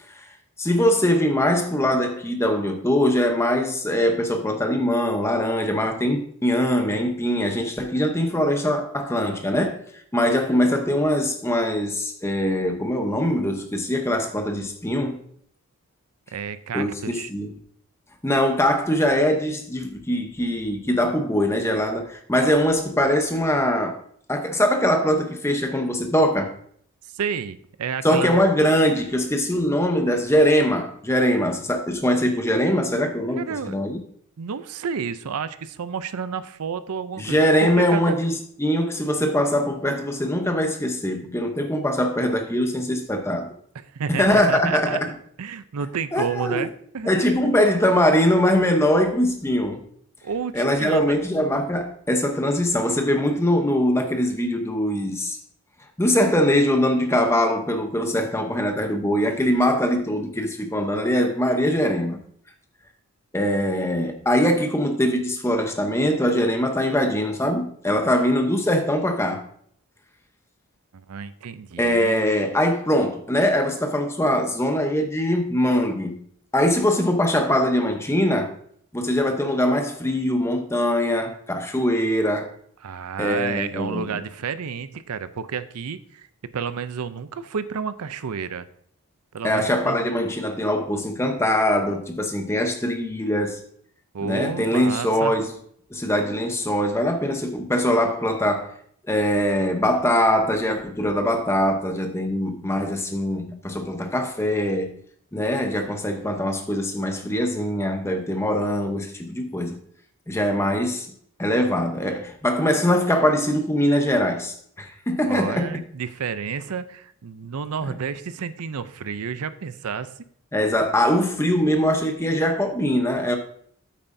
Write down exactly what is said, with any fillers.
Se você vir mais pro lado aqui da onde eu tô, já é mais, é, o pessoal planta limão, laranja, mas tem inhame, aipim, a gente tá aqui já tem floresta atlântica, né? Mas já começa a ter umas, umas é, como é o nome, meu Deus, eu esqueci, aquelas plantas de espinho, É eu cactus. esqueci. Não, o cacto já é de, de- que, que, que dá pro boi, né? Gelada. Mas é umas que parece uma. aque- Sabe aquela planta que fecha quando você toca? Sei, é Só que é aquela. uma grande, que eu esqueci o nome dessa. Jerema. Jerema. Sa- Vocês conhecem aí por Jerema? Será que é o nome que vocês Cara, dão aí? não sei isso. Acho que só mostrando a foto ou alguma coisa. Não tô Jerema é uma de ligado. espinho que se você passar por perto você nunca vai esquecer, porque não tem como passar por perto daquilo sem ser espetado. Não tem como, né? É tipo um pé de tamarindo, mas menor e com espinho. Oxe, Ela que geralmente já marca essa transição. Você vê muito no, no- naqueles vídeos dos, dos sertanejos andando de cavalo pelo, pelo sertão, correndo atrás do boi, e aquele mato ali todo que eles ficam andando ali é Maria Jerema. É, aí aqui, como teve desflorestamento, a Jerema tá invadindo, sabe? Ela tá vindo do sertão para cá. Ah, entendi. É, aí pronto, né? Aí você está falando que sua zona aí é de mangue. Aí se você for para Chapada Diamantina, você já vai ter um lugar mais frio, montanha, cachoeira. Ah, é é um lugar diferente, cara, porque aqui, e pelo menos eu nunca fui pra uma cachoeira. Pelo É, a menos Chapada quando. Diamantina tem lá o Poço Encantado, tipo assim, tem as trilhas, né? Tem Oh, massa. Lençóis, cidade de Lençóis. Vale a pena se o pessoal lá plantar é, batata, já é a cultura da batata, já tem mais assim, a pessoa planta café, né? Já consegue plantar umas coisas assim mais friazinha, deve ter morango, esse tipo de coisa. Já é mais elevado. É, vai começando a ficar parecido com Minas Gerais. Olha, diferença no Nordeste sentindo frio, já pensasse? É, exa- ah, o frio mesmo, eu achei que é Jacobina.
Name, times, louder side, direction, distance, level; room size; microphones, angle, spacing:
voice 1, 0.6-9.8 10.1-15.2 16.7-17.5 18.2-24.0 24.3-26.5 28.0-34.0 37.2-43.5 44.2-45.1 46.1-46.6 47.1-49.8 50.5-55.4 56.0-62.2 63.3-69.5 71.8-76.2 76.5-78.5 78.9-82.5 83.2-84.2 89.4-93.6 94.2-95.5 95.9-98.7 99.1-105.0 105.3-109.8 110.3-111.1 111.4-115.8 120.5-123.4, equal, 10° left, 0.8 m, -22 dB
voice 2, 16.3-17.3 27.1-28.4 33.4-33.8 34.4-38.2 43.7-45.0 45.4-47.5 50.2-51.2 70.9-72.2 82.8-86.3 86.5-88.7 89.3-90.0 94.1-95.3 115.3-120.1, right 6 dB, 80° right, 0.5 m, -30 dB
8.9 x 8.4 x 2.7 m
head